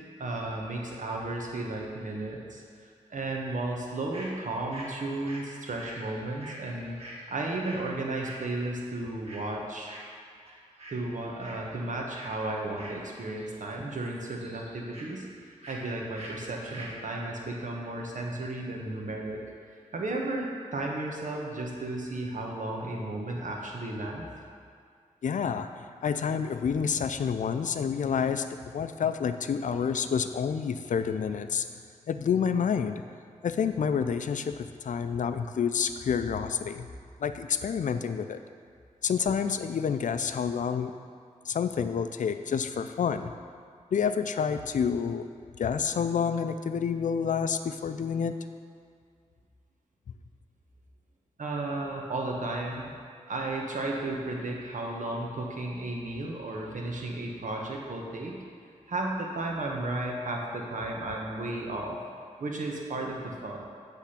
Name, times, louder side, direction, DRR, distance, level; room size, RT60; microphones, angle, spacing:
voice 1, 0.2-10.0 10.9-15.2 15.7-19.4 19.7-24.3 51.4-52.9 53.3-58.3 58.9-62.0 62.4-63.6, right 2 dB, 75° right, 0 dB, 1.1 m, -34 dB
sound 1, 4.1-4.3 4.7-7.9 8.2-8.4 9.2-9.5 9.8-10.2 10.4-11.0 11.2-11.6 12.1-12.3 12.7-13.5 13.8-15.1 15.6-15.8 16.1-16.3 16.6-17.0, right 1 dB, 50° right, 1.8 m, -45 dB
voice 2, 25.2-31.7 32.1-33.0 33.4-36.9 37.2-38.4 39.0-40.9 41.5-43.3 43.9-45.3 45.6-48.3, left 7 dB, 70° left, 9 dB, 0.4 m, -28 dB
8.3 x 3.5 x 5.8 m, 2.2 s
cardioid pair, 60°, 13 cm